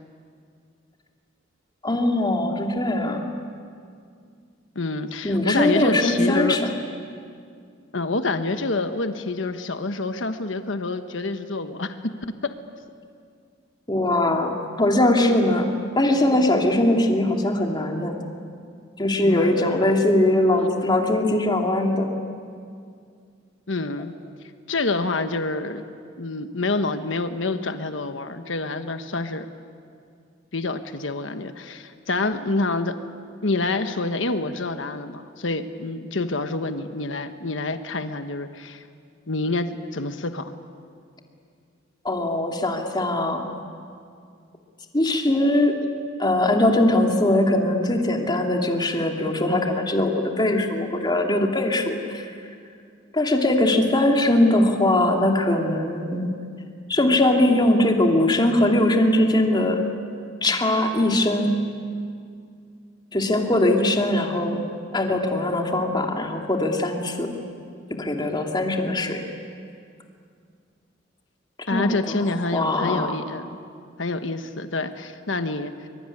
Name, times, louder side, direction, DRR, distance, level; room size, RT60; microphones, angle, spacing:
voice 1, 1.8-3.2 5.2-6.7 13.9-18.2 19.0-22.1 42.0-43.4 44.9-45.7 46.2-52.3 53.1-56.3 56.9-59.8 60.4-61.6 63.1-64.6 64.9-67.3 68.0-69.2 71.7-72.2 72.5-73.1, left 1 dB, 25° left, 2 dB, 2.7 m, -21 dB
voice 2, 4.7-6.6 7.9-12.0 12.4-12.5 19.2-19.9 23.7-24.1 24.7-25.8 26.2-29.5 30.5-33.0 33.4-38.8 39.3-40.5 71.7-73.6 74.0-75.7, left 3 dB, 80° left, 8 dB, 1.3 m, -27 dB
23.5 x 23.5 x 9.9 m, 2.3 s
head